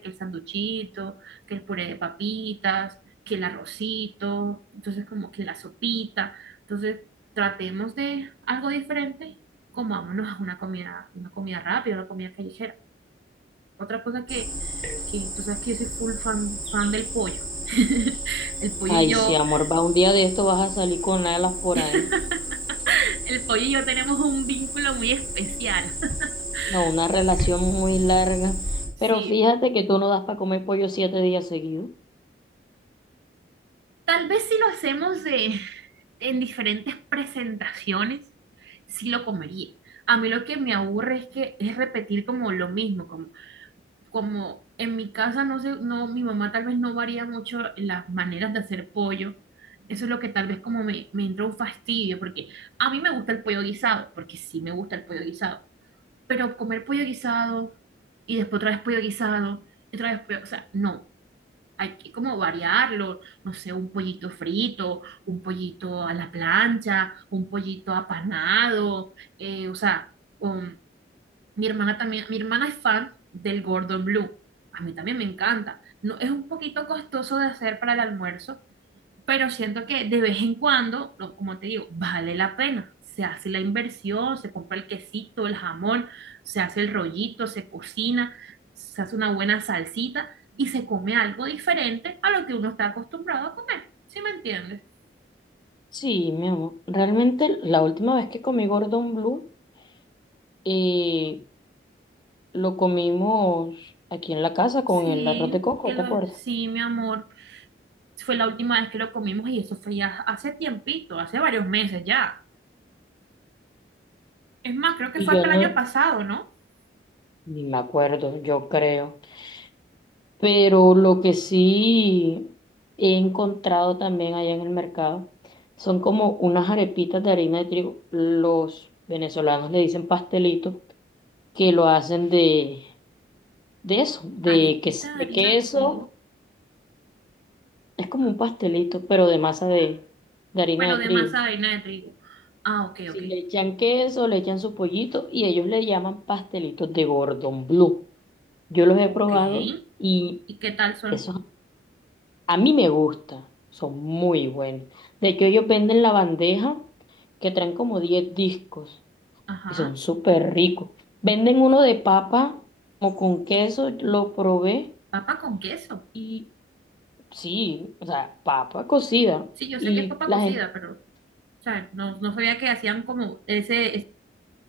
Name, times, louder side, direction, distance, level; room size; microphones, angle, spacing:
voice 1, 0.0-2.9 3.3-7.0 7.4-9.4 9.7-12.7 13.8-14.7 15.1-19.7 21.7-26.9 29.1-29.4 34.1-35.9 36.2-38.2 38.6-43.7 44.1-49.3 49.9-55.6 56.3-57.7 58.3-59.6 59.9-61.0 61.8-70.1 70.4-70.8 71.6-74.3 74.7-75.8 76.0-78.6 79.3-82.9 83.2-88.6 89.0-93.9 94.1-94.8 105.1-107.6 108.2-112.4 114.6-116.5 134.5-136.1 138.2-138.3 140.8-143.3 149.1-149.8 150.6-151.2 159.5-159.9 165.1-166.0 169.6-171.0 171.7-174.0, right 6 dB, 65° right, 0.4 m, -27 dB
Cricket, 14.3-28.8, right 1 dB, ahead, 3.8 m, -31 dB
voice 2, 18.9-22.0 26.7-28.6 29.0-31.9 95.9-99.4 100.7-101.4 102.5-106.3 115.2-115.7 117.5-119.7 120.4-122.5 123.0-125.2 125.8-130.7 131.6-132.8 133.8-136.1 138.0-140.0 140.5-141.3 143.1-148.0 148.7-149.7 150.0-150.3 152.5-153.4 153.8-156.8 157.4-158.9 159.7-160.9 161.2-162.6 163.0-164.9 166.1-166.4 167.3-169.5 169.8-170.6, left 1 dB, 25° left, 0.5 m, -22 dB
14.0 x 5.3 x 3.8 m
head